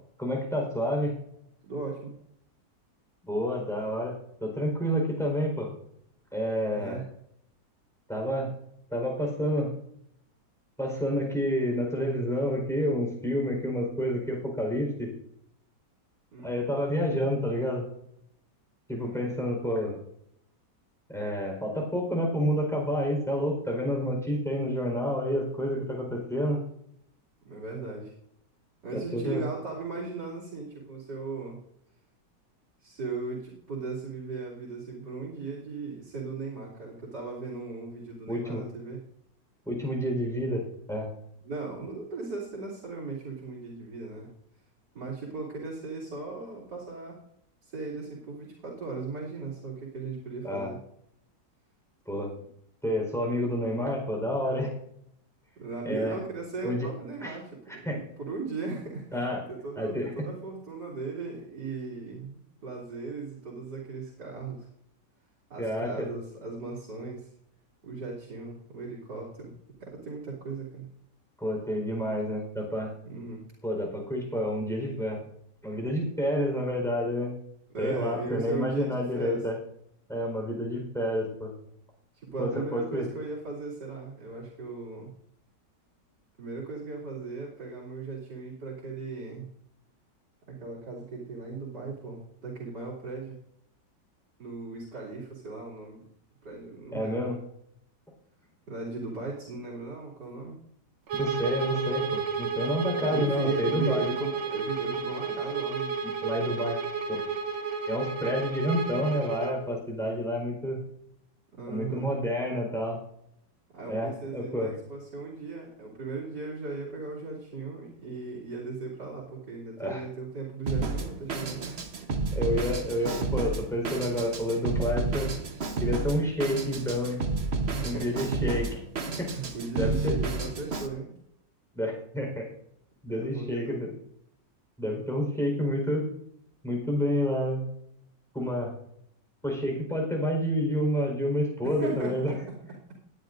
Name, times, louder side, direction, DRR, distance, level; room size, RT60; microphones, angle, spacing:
voice 1, 0.2-1.2 3.2-5.7 6.3-7.0 8.1-8.5 8.9-9.7 10.8-15.1 16.4-17.9 18.9-20.0 21.1-26.6 28.9-29.4 38.3-38.6 39.7-41.1 50.4-50.7 52.1-52.3 52.8-54.7 55.8-56.2 56.6-56.9 57.2-57.3 57.7-58.0 59.1-59.4 59.8-60.3 65.6-66.1 71.4-72.9 73.6-75.2 75.6-77.3 77.8-79.6 80.1-81.5 82.4-83.1 96.9-97.4 101.1-104.1 105.3-105.4 106.0-107.2 107.9-110.8 111.7-113.0 113.9-114.7 119.8-120.1 122.3-125.3 125.8-127.2 127.8-128.8 129.2-129.4 129.8-130.1 131.7-132.5 133.0-133.9 134.8-136.1 136.6-137.7 138.3-138.7 139.4-142.3, equal, ahead, -1 dB, 4.4 m, -29 dB
voice 2, 1.6-2.1 6.7-7.0 16.3-16.6 19.0-19.3 27.4-28.1 28.8-31.6 32.8-39.0 41.4-44.3 44.9-47.2 47.6-50.8 55.6-64.7 65.5-67.3 67.8-69.5 69.8-70.9 73.0-73.4 77.7-79.4 82.1-85.1 86.4-89.5 90.5-93.4 94.4-96.0 96.4-97.3 98.7-100.6 102.9-105.9 111.5-112.1 113.7-121.8 127.7-128.4 129.3-131.2 133.1-133.8 141.6-142.6, right 4 dB, 70° right, -6 dB, 3.5 m, -37 dB
Bowed string instrument, 101.1-109.6, right 5 dB, 85° right, 1.9 m, -32 dB
Drum kit, 120.7-130.9, right 3 dB, 40° right, 1.2 m, -31 dB
20.0 x 10.5 x 2.6 m, 0.74 s
omnidirectional pair, 1.9 m